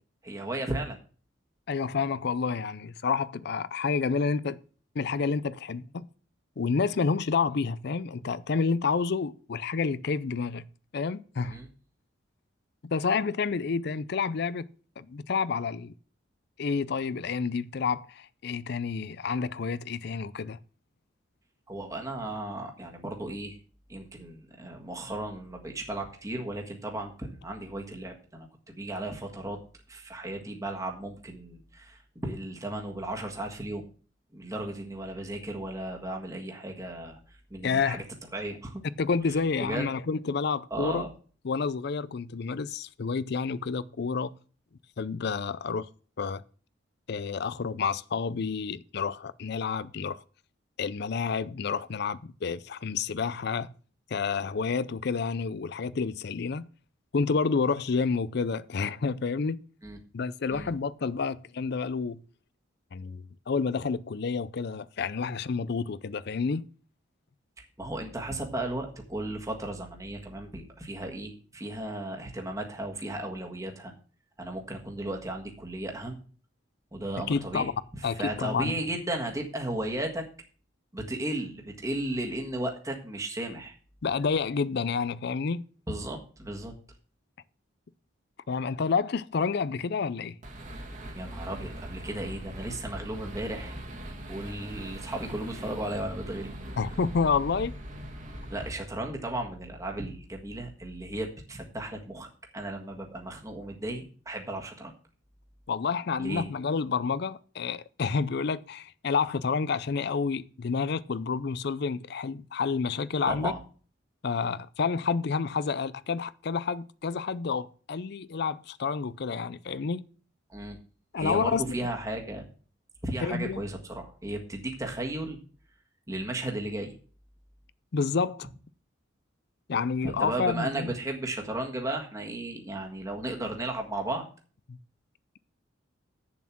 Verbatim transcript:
هي هوايه فعلا. ايوه فاهمك والله، يعني صراحه بتبقى حاجه جميله ان انت تعمل حاجه اللي انت بتحبها، والناس ما لهمش دعوه بيها، فاهم؟ انت تعمل اللي انت عاوزه والحاجه اللي كيف دماغك، فاهم؟ مم. انت صحيح بتعمل ايه تاني؟ بتلعب لعبه؟ بتلعب على ال... ايه طيب الايام دي بتلعب ايه تاني؟ عندك هوايات ايه تاني وكده؟ هو انا يعني برضو ايه، يمكن آه، مؤخرا ما بقيتش بلعب كتير، ولكن طبعا كان عندي هواية اللعب ده. انا كنت بيجي عليا فترات في حياتي بلعب ممكن بالثمان وبالعشر ساعات في اليوم، لدرجة اني ولا بذاكر ولا بعمل اي حاجة من ياه، الحاجات الطبيعية. انت كنت زيي يا عم، انا بجد. كنت بلعب كوره اه. وانا صغير، كنت بمارس هوايتي يعني وكده الكوره. بحب اروح آه، اخرج مع اصحابي، نروح نلعب، نروح الملاعب، نروح نلعب في حمام السباحه كهوايات وكده يعني، والحاجات اللي بتسلينا. كنت برضو بروح جيم وكده فاهمني؟ مم. بس الواحد مم. بطل بقى الكلام ده بقاله، يعني اول ما دخل الكليه وكده، يعني الواحد عشان مضغوط وكده، فاهمني؟ ما هو انت حسب بقى الوقت، كل فترة زمنية كمان بيبقى فيها ايه، فيها اهتماماتها وفيها اولوياتها. انا ممكن اكون دلوقتي عندي الكلية اهم، وده امر اكيد طبيعي. طبعا، اكيد طبعا. فطبيعي جدا هتبقى هواياتك بتقل بتقل لان وقتك مش سامح. بقى ضيق جدا يعني، فاهمني؟ بالظبط بالظبط. فاهم؟ انت لعبت شطرنج قبل كده ولا ايه؟ يا نهار ابيض، قبل كده ايه؟ ده انا لسه مغلوب امبارح، واصحابي كلهم اتفرجوا عليا وانا بتغلب. والله. لا، الشطرنج طبعا من الالعاب الجميله اللي هي بتفتح لك مخك. انا لما ببقى مخنوق ومتضايق احب العب شطرنج. والله احنا عندنا في ليه؟ مجال البرمجة آه، بيقول لك العب شطرنج عشان يقوي دماغك والبروبلم سولفنج، حل حل المشاكل عندك. طبعا. ففعلا حد كان حزق قال كذا كذا حد كذا حد أو قال لي العب شطرنج وكده يعني، فاهمني؟ مم. انا هي اول برضو اصلا فيها حاجه فيها حاجه فاهم. كويسه بصراحه، هي بتديك تخيل للمشهد اللي جاي. بالظبط، يعني فانت اه بقى بما انك فعلا. بتحب الشطرنج بقى، احنا ايه يعني لو نقدر نلعب مع بعض؟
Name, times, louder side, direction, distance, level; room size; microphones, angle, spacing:
voice 1, 0.2-1.0 11.4-11.7 21.7-23.6 23.9-29.6 29.9-33.8 34.3-37.2 37.5-38.0 38.3-38.8 39.6-39.8 40.7-41.1 59.8-60.0 60.5-60.7 67.8-73.9 74.4-76.2 76.9-80.2 80.9-83.7 85.9-86.7 91.1-93.7 94.3-96.5 98.5-102.3 102.5-104.9 106.2-106.5 113.3-113.6 120.5-120.8 121.2-122.4 123.0-125.4 126.1-126.9 130.0-134.2, right 1 dB, 15° right, 1.6 m, -35 dB
voice 2, 1.7-4.6 5.0-6.1 6.6-10.6 10.9-11.6 12.9-14.7 15.0-15.9 16.6-20.6 37.6-38.0 39.0-41.0 41.4-44.4 45.0-45.9 46.2-46.4 47.1-50.2 50.8-53.7 54.1-56.7 57.1-59.6 60.1-62.2 62.9-66.7 77.3-77.7 78.0-78.7 84.0-85.6 88.5-90.4 96.8-97.7 105.7-113.5 114.2-120.1 121.1-121.8 123.2-123.6 127.9-128.5 129.7-130.9 134.7-134.8, left 5 dB, 55° left, 0.5 m, -29 dB
sound 1, 90.4-98.7, right 1 dB, 40° right, 1.7 m, -41 dB
8.5 x 7.2 x 6.0 m
head